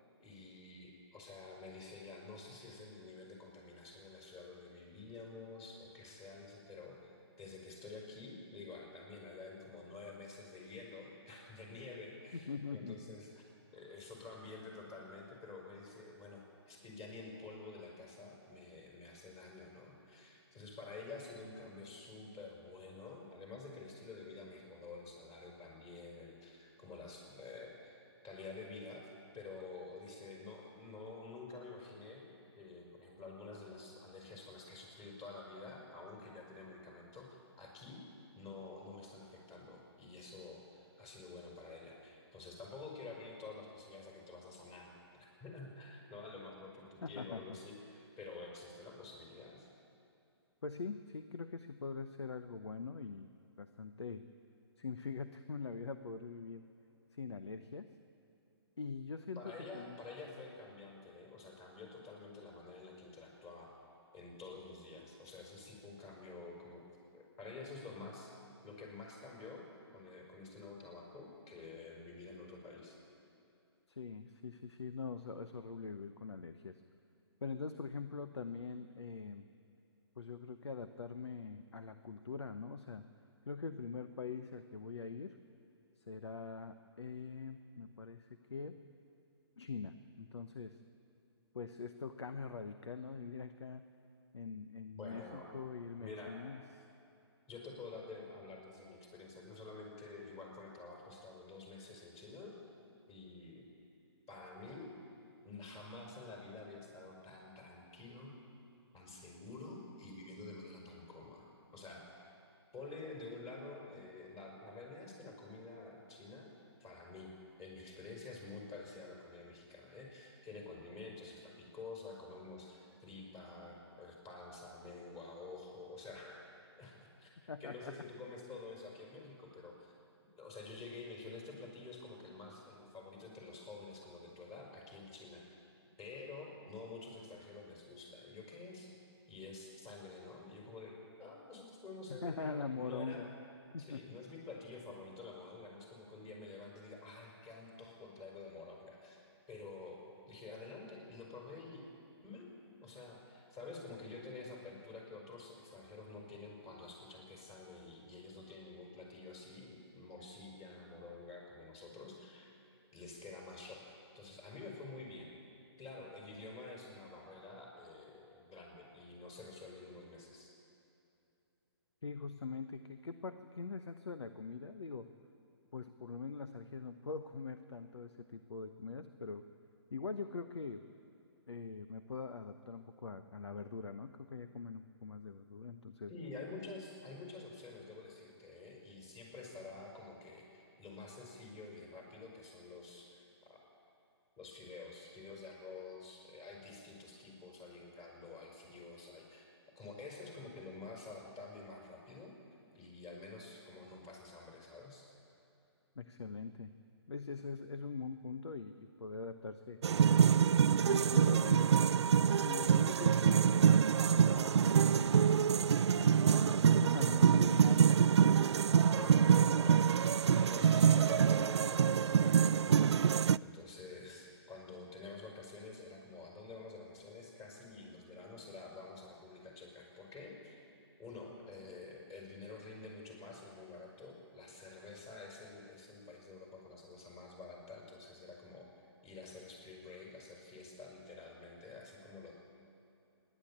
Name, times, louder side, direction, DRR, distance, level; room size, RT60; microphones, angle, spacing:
voice 1, 0.2-13.4 13.7-29.1 29.3-32.3 32.6-38.0 38.4-44.9 45.2-49.7 59.4-63.7 64.1-66.9 67.1-68.3 68.6-69.7 69.9-73.0 94.9-95.5 96.0-96.4 97.5-102.5 103.1-103.6 104.3-104.9 105.4-108.4 108.9-112.1 112.7-116.5 116.8-117.3 117.6-127.3 127.6-129.9 130.4-135.6 136.0-138.9 139.3-143.2 143.8-150.0 150.3-151.8 152.2-152.5 152.8-162.5 162.9-165.4 165.8-170.5 186.1-193.6 194.4-202.3 202.7-205.1 218.9-219.3 219.5-230.6 231.0-242.3, left 3 dB, 25° left, -1 dB, 5.4 m, -50 dB
voice 2, 12.3-13.2 47.0-47.4 50.6-53.3 53.6-54.2 54.8-56.6 57.1-57.9 58.8-60.0 73.9-76.8 77.4-79.4 80.2-83.0 83.5-85.3 86.0-88.8 89.6-90.8 91.5-93.8 94.3-96.8 127.5-127.9 142.2-143.3 143.7-144.0 172.0-175.1 175.7-179.5 179.9-180.8 181.5-186.1 206.0-206.7 207.1-209.8 210.8-211.7 212.4-217.9, left 5 dB, 85° left, 10 dB, 0.9 m, -43 dB
sound 1, 209.8-223.4, right 7 dB, 85° right, 0.4 m, -26 dB
27.0 x 11.5 x 8.7 m, 2.8 s
hypercardioid pair, 140°, 14 cm